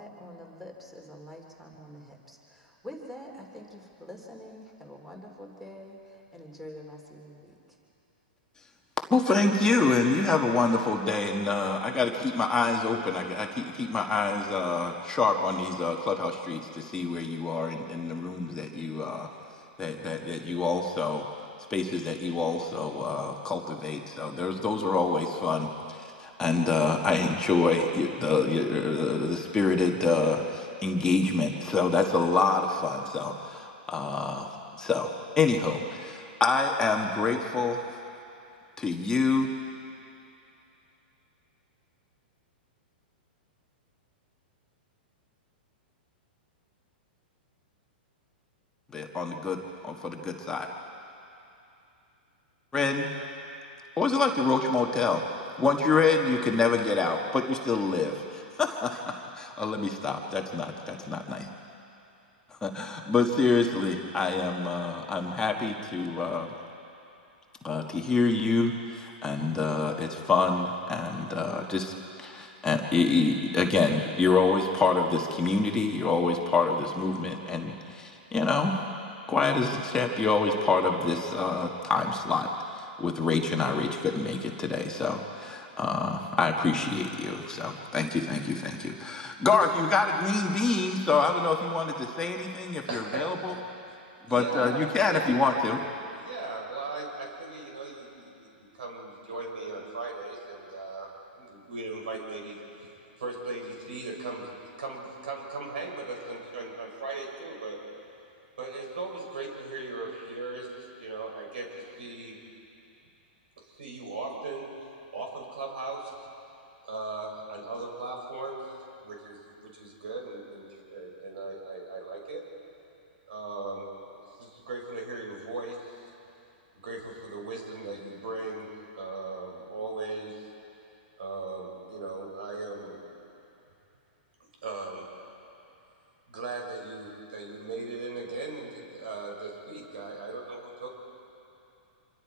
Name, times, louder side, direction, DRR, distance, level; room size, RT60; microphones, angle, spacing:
voice 1, 0.0-7.6, left 1 dB, 5° right, 0 dB, 3.1 m, -46 dB
voice 2, 9.1-19.3 19.8-21.2 21.7-35.1 35.4-37.8 38.8-39.5 48.9-50.7 52.7-53.1 54.0-55.2 55.6-61.5 62.6-66.5 67.6-71.9 72.2-78.8 79.3-82.5 82.8-93.5 94.3-95.8, left 4 dB, 15° left, 1 dB, 1.5 m, -27 dB
voice 3, 92.9-93.6 94.3-95.6 96.1-101.1 101.4-102.6 103.2-107.8 108.6-112.4 113.6-114.7 115.1-116.3 116.8-122.4 123.3-126.1 126.7-128.7 129.0-130.5 131.2-133.0 134.6-135.1 136.3-140.9, right 3 dB, 80° right, 0 dB, 6.0 m, -38 dB
26.5 x 24.0 x 4.7 m, 2.7 s
hypercardioid pair, 130°, 5 cm